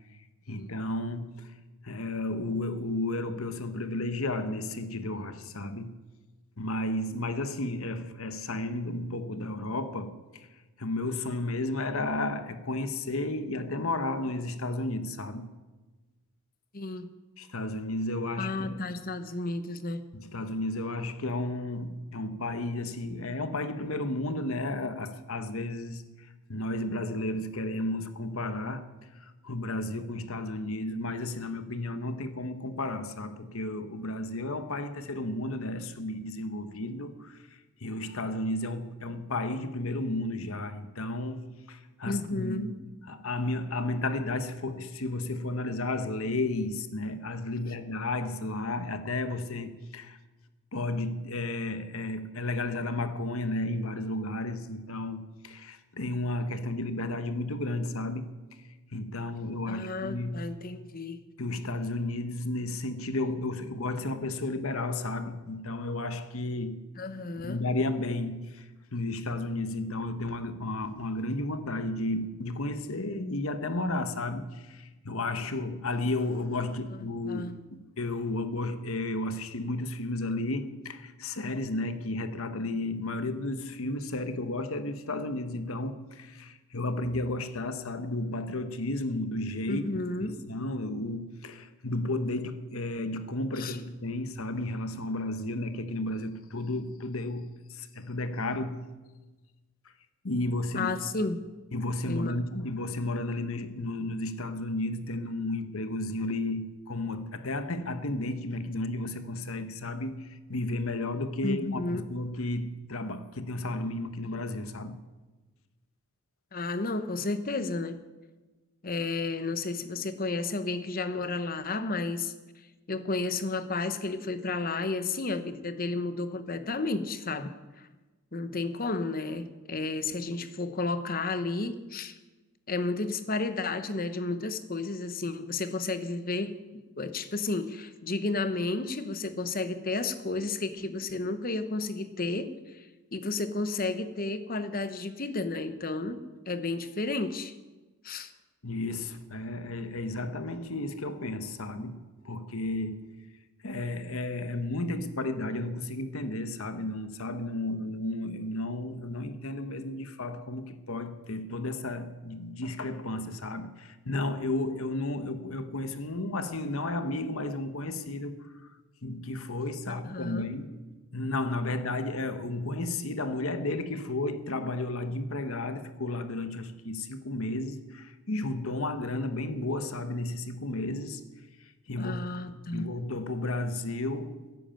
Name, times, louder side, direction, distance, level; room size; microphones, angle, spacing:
voice 1, 0.5-1.5 1.8-6.0 6.6-10.5 10.8-15.5 17.4-18.8 20.1-28.9 29.2-37.5 37.8-42.6 43.0-50.2 50.7-58.3 58.9-60.5 61.4-66.9 67.4-89.8 90.2-98.9 100.2-100.9 101.7-115.0 148.6-153.1 153.6-168.7 169.0-170.8 171.1-181.2 181.6-182.2 182.7-184.4, left 2 dB, 65° left, 1.2 m, -33 dB
voice 2, 16.7-17.1 18.4-20.0 42.0-42.7 59.7-61.2 67.0-67.6 77.3-77.6 89.7-90.4 93.6-93.8 100.7-101.4 102.0-102.6 111.4-112.0 116.5-118.0 118.8-122.3 122.9-127.9 128.3-132.2 132.7-136.5 137.0-142.9 143.1-147.5 148.0-148.3 169.9-170.5 182.0-182.8, left 3 dB, 40° left, 1.1 m, -32 dB
13.0 x 10.5 x 8.9 m
head